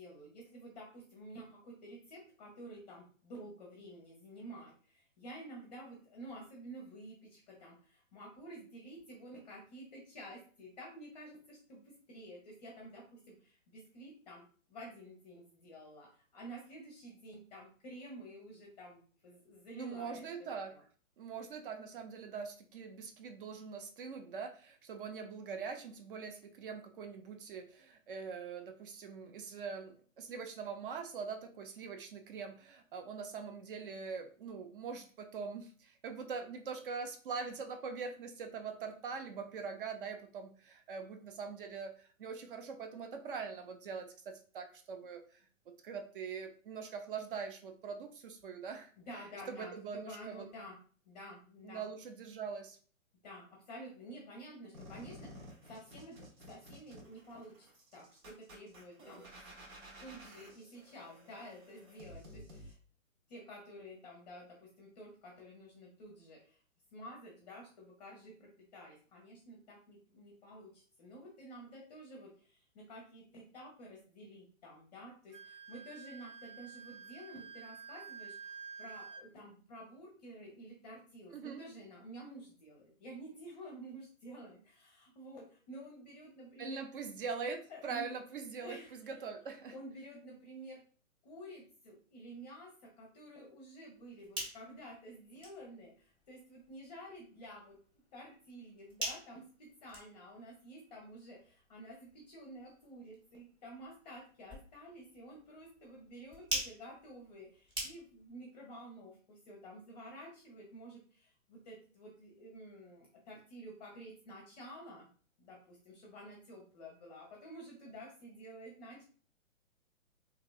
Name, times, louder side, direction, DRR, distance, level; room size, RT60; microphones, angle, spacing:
voice 1, 0.0-14.4 14.7-20.8 49.0-50.8 51.0-51.8 53.2-56.2 56.5-57.7 57.9-59.2 60.0-62.8 63.3-66.6 66.9-78.5 78.8-86.8 87.7-88.2 88.6-89.0 89.7-90.8 91.2-97.8 98.1-115.1 115.4-119.0, right 1 dB, 30° left, -2 dB, 0.6 m, -51 dB
voice 2, 19.7-20.7 21.2-45.4 45.7-48.9 49.5-50.5 51.6-52.8 81.3-81.6 86.6-89.7, right 5 dB, 40° right, 6 dB, 0.4 m, -43 dB
sound 1, 54.7-62.7, equal, 80° right, 1.2 m, -53 dB
Wind instrument woodwind instrument, 75.3-79.2, right 6 dB, 65° right, 0.9 m, -49 dB
sound 2, 94.0-108.4, right 1 dB, 10° right, 0.7 m, -47 dB
2.9 x 2.8 x 2.2 m, 0.42 s
hypercardioid pair, 140°, 41 cm